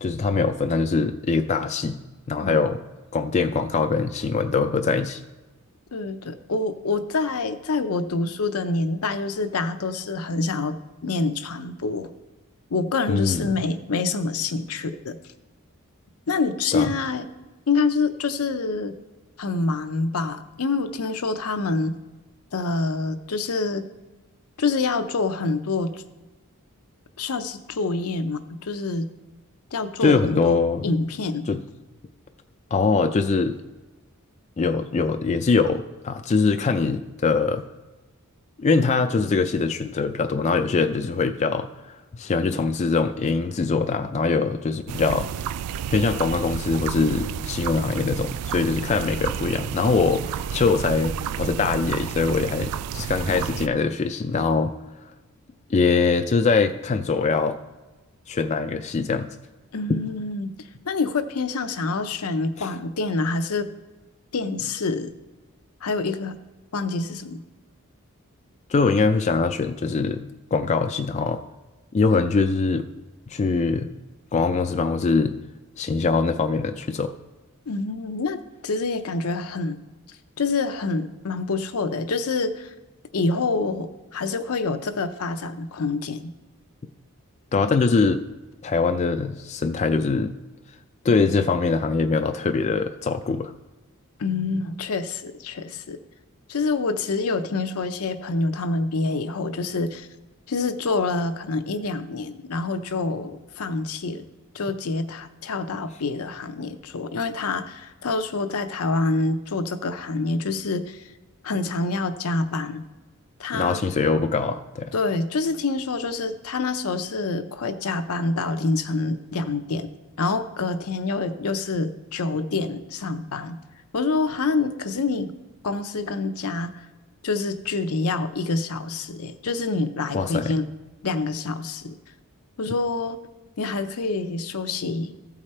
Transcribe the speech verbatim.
就是它没有分，它就是一个大系，然后还有广电、广告跟新闻都合在一起。对对对，我我在在我读书的年代，就是大家都是很想要念传播，我个人就是嗯，没没什么兴趣的。那你对啊，现在应该是就是很忙吧？因为我听说他们的就是就是要做很多算是作业嘛，就是要就有很做很多多影就片。哦，就是有有也是有啊，就是看你的，因为他就是这个系的选择比较多，然后有些人就是会比较喜欢去从事这种影音制作的啊然后有就是比较偏向广告公司或是新闻行业那种，所以就是看每个人不一样。然后我其实我才我才大一而已，所以我也还就是刚开始进来这个学习，然后也就是在看着我要选哪一个系这样子。嗯，那你会偏向想要选广电呢，还是电视？还有一个忘记是什么？就我应该会想要选就是广告系，然后也有可能就是去广告公司办或是行销那方面的去走。嗯，那其实也感觉很，就是很蛮不错的，就是以后还是会有这个发展的空间。对啊，但就是台湾的生态就是对这方面的行业没有到特别的照顾啊。嗯，确实确实，就是我其实有听说一些朋友，他们毕业以后就是就是做了可能一两年，然后就放弃了，就直接他跳到别的行业做，因为他他就说在台湾做这个行业就是很常要加班，他然后薪水又不高啊，对啊。对，就是听说，就是他那时候是会加班到凌晨两点，然后隔天又又是九点上班。我说哈，可是你公司跟家就是距离要一个小时，诶，就是你来哇塞，回已经两个小时。我说你还可以休息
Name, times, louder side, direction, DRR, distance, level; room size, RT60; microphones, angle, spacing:
voice 1, 0.0-2.0 2.3-2.8 3.1-5.2 13.1-13.5 16.7-16.9 30.0-30.9 31.5-31.6 32.7-33.6 34.6-37.6 38.6-41.7 42.1-45.3 45.9-54.7 55.7-57.6 58.3-59.3 59.9-60.0 62.6-62.7 68.7-70.2 70.5-71.4 71.9-72.9 73.3-73.9 74.3-75.3 75.8-77.1 87.5-88.2 88.6-90.3 91.0-93.5 113.5-114.9 130.1-130.6, left 4 dB, 30° left, 7 dB, 0.3 m, -23 dB
voice 2, 5.9-10.8 11.0-12.1 12.7-15.2 16.3-17.3 17.7-19.0 19.4-22.0 22.5-23.8 24.6-26.0 27.2-29.1 29.7-30.6 30.8-31.5 59.7-60.5 60.9-63.7 64.3-65.1 65.8-66.4 66.7-67.4 77.7-78.4 78.6-79.8 80.4-82.7 83.1-86.3 94.2-96.0 96.5-100.1 100.5-104.3 104.5-111.0 111.4-112.8 113.4-113.8 114.9-119.9 120.2-123.6 123.9-125.3 125.6-126.9 127.2-130.7 131.0-132.0 132.6-133.2 133.6-135.1, left 3 dB, 75° left, 9 dB, 0.6 m, -26 dB
sound 1, 44.9-53.7, right 8 dB, 90° right, 0.3 m, -31 dB
14.5 x 4.9 x 4.3 m, 1.2 s
head